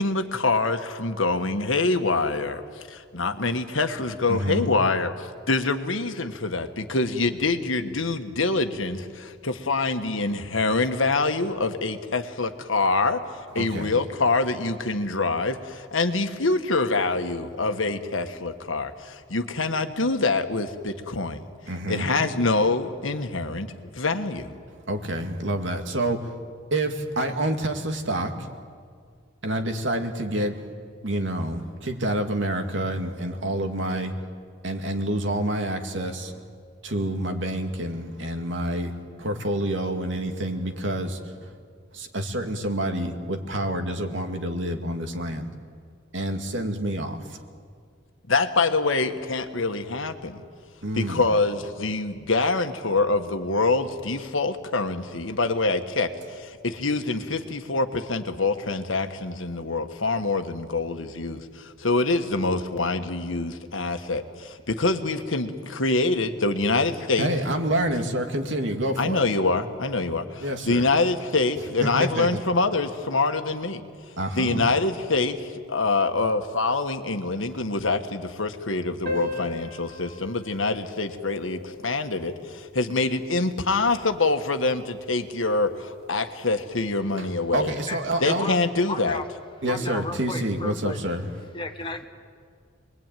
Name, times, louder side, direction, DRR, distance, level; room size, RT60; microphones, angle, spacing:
voice 1, 0.0-13.2 13.5-21.5 21.9-24.5 48.3-50.4 50.9-67.3 69.0-73.8 74.3-87.8 88.2-89.2, left 3 dB, 90° left, 7 dB, 1.6 m, -25 dB
voice 2, 4.3-4.7 13.6-13.9 21.7-22.1 24.9-26.3 26.7-28.5 29.4-30.6 31.0-34.1 34.6-36.3 36.8-38.9 39.2-41.2 41.9-45.5 46.1-47.2 50.8-51.2 67.2-69.2 70.4-70.9 71.8-72.4 74.2-74.7 87.5-88.5 89.6-91.2, right 1 dB, 70° right, 4 dB, 2.4 m, -28 dB
sound 1, 79.1-84.0, left 3 dB, 55° right, 3.9 m, -37 dB
voice 3, 87.9-88.5 88.9-89.3 89.7-91.0 91.5-92.1, left 3 dB, 25° left, 5 dB, 1.6 m, -33 dB
26.5 x 22.0 x 9.2 m, 2.1 s
head